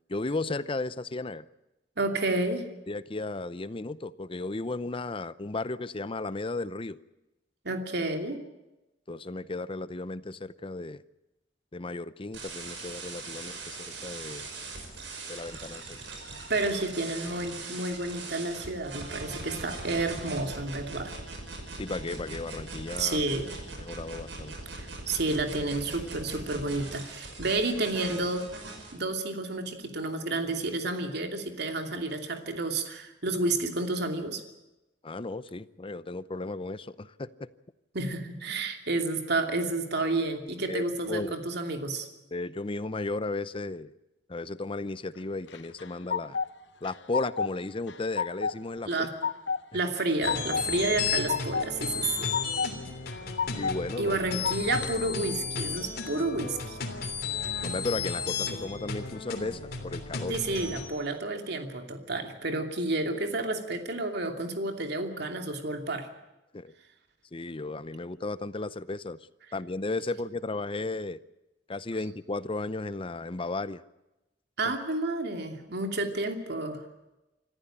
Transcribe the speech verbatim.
Yo vivo cerca de esa ciénaga, Ok. de aquí a diez minutos, porque yo vivo en una, un barrio que se llama Alameda del Río. Ok. Entonces me queda relativamente cerca de, de Mallorquín, también me queda relativamente cerca de, de la Ventana al Sol. Pero sí tienen muy, muy bonita la ciudad. Me parece que está hermosa, en verdad. Sí, ¿para qué? ¿Para qué? Barranquilla ha Sí, mejorado bastante. sí, la tienen súper, súper bonita. Ver y teniendo dos hijos, uno chiquito, uno más grande, si eres amiguero, si te dejan salir a echarte los, los whiskies con tus amigos. Ah, no, sí, no, yo no tengo problema con eso. Eso está, eso está bien. ¿Y qué te De gusta hacer con hecho, tus amigos? de hecho, mi hijo mayor a veces, a veces toma la iniciativa y también se manda la, las polas, como le dicen ustedes, acá le decimos en la fría. La, la fría, la fría y acá las polas, sí, sí, sí. Y bueno, Y no, Barranquilla, puro whisky, eso es puro whisky. hombre, pero aquí en la costa se toma también full cerveza por el Sí, calor. sí, la pola todo el tiempo, total. Pero quillero que se respete lo veo con su botella de Bucanas o su Olpar. Sí, yo, a mí me gusta bastante las cervezas. También debe ser porque trabajé casi veinticuatro años en la, en Bavaria. ¡Ah, mi madre! Mucho tiempo.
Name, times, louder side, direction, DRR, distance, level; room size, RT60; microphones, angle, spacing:
voice 1, 0.1-1.5 2.9-7.0 9.1-11.0 11.7-14.5 15.3-16.0 21.8-23.2 23.8-24.5 35.0-37.5 40.7-41.3 42.3-43.9 44.3-46.4 46.8-48.9 49.7-49.8 53.6-54.2 57.6-60.4 66.5-66.7 67.3-69.2 69.5-71.2 71.7-73.8, left 2 dB, 30° left, 16 dB, 0.7 m, -34 dB
voice 2, 2.0-2.7 7.6-8.4 16.5-21.1 23.0-23.5 24.7-28.5 28.9-34.4 37.9-42.1 48.9-49.1 49.7-52.3 54.0-56.8 60.3-66.1 74.6-76.8, right 2 dB, 65° right, 5 dB, 2.7 m, -30 dB
sound 1, 12.3-28.9, right 3 dB, 80° right, 5.8 m, -40 dB
sound 2, 45.5-46.5 46.8-47.6 47.9-48.5 48.9-49.6 50.0-50.7 51.0-51.7 52.0-52.7 53.1-53.8 54.1-54.9, left 6 dB, 70° left, 0.9 m, -31 dB
sound 3, 50.2-60.8, left 5 dB, 55° left, 3.2 m, -34 dB
26.0 x 14.5 x 8.9 m, 0.96 s
head